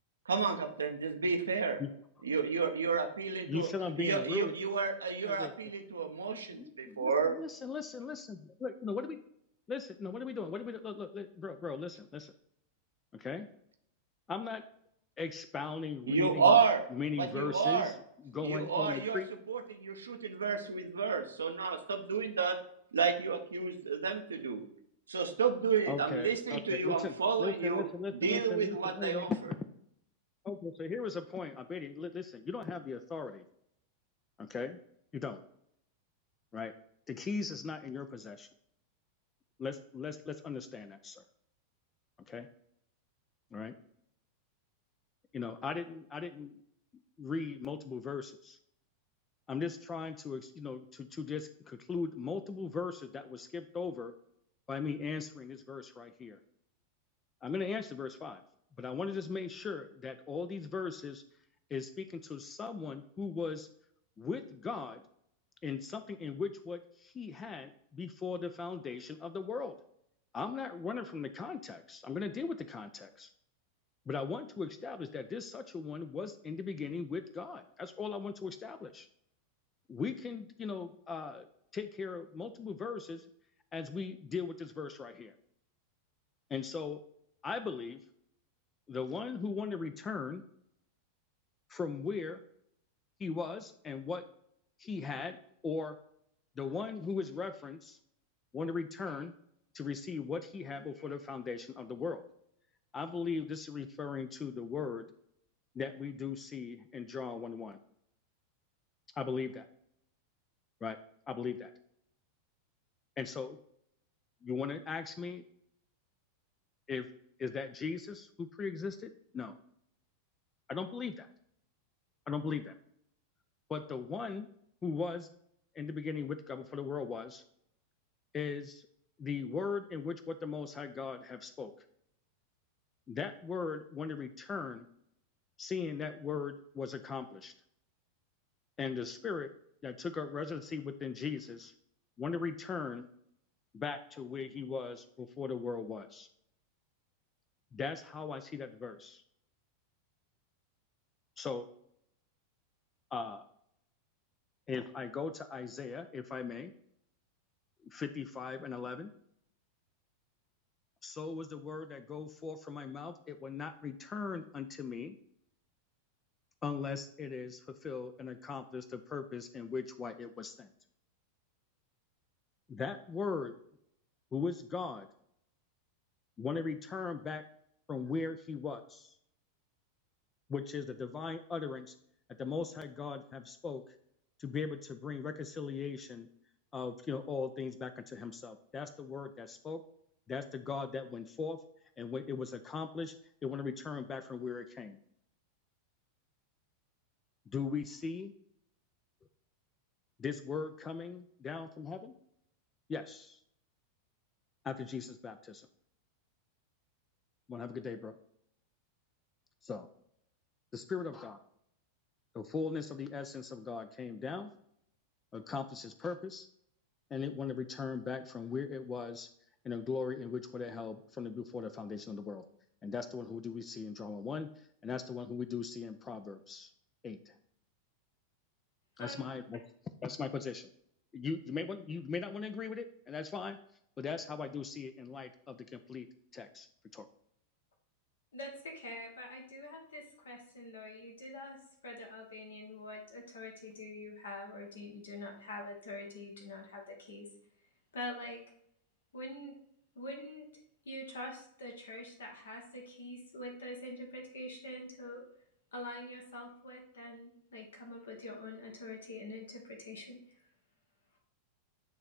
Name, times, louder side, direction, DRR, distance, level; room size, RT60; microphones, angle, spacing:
voice 1, 0.3-1.8 2.2-3.7 4.0-7.3 16.1-16.8 17.2-17.9 18.4-19.2 19.5-22.6 22.9-24.6 25.1-27.8 28.1-29.3, right 5 dB, 70° right, 7 dB, 0.7 m, -31 dB
voice 2, 3.4-4.5 5.2-5.6 6.3-9.2 9.7-12.3 13.1-13.5 14.3-14.6 15.2-16.6 16.9-18.0 18.2-19.3 25.9-29.6 30.4-33.4 34.4-34.8 35.1-35.4 36.5-36.7 37.1-38.5 39.6-41.2 42.3-42.5 43.5-43.7 45.3-46.6 47.2-48.6 49.5-54.1 54.7-56.4 57.4-58.4 58.8-61.2 61.7-63.7 64.2-65.0 65.6-69.7 70.3-73.3 74.1-79.1 79.9-81.5 81.7-83.3 83.7-85.3 86.5-87.0 87.4-88.0 88.9-90.4 91.7-92.4 93.2-94.2 94.8-95.4 95.6-96.0 96.6-98.0 98.5-99.3 99.7-102.2 102.9-105.1 105.7-107.8 109.2-109.6 110.8-111.0 111.3-111.7 113.2-113.6 114.4-115.4 116.9-117.1 117.4-119.5 120.7-121.3 122.3-122.7 123.7-124.5 124.8-125.3 125.7-127.4 128.3-128.8 129.2-131.7 133.1-134.9 135.6-137.5 138.8-139.5 139.8-141.7 142.2-143.1 143.7-146.3 147.7-149.2 151.4-151.7 153.1-153.5 154.7-156.7 157.9-159.1 161.0-165.2 166.6-170.7 172.7-173.5 174.3-175.1 176.4-177.4 177.9-179.1 180.5-181.9 182.4-183.8 184.4-186.3 186.7-189.8 190.3-191.6 192.0-193.1 193.4-195.0 197.5-198.3 200.2-202.1 202.9-203.4 204.6-205.7 207.5-208.2 209.6-209.9 210.7-211.4 212.3-214.5 215.3-216.5 217.1-219.3 219.6-222.4 222.8-226.7 227.0-227.3 229.0-229.6 230.0-230.7 231.1-233.6 234.0-236.1 236.3-236.7 236.9-237.0, left 5 dB, 20° left, 9 dB, 0.4 m, -39 dB
voice 3, 238.3-247.3 247.9-248.4 249.1-249.6 249.9-250.4 250.8-255.2 255.7-260.4, left 1 dB, 65° left, 2 dB, 1.2 m, -45 dB
9.2 x 3.2 x 4.1 m, 0.70 s
figure-of-eight pair, 90°, 0 cm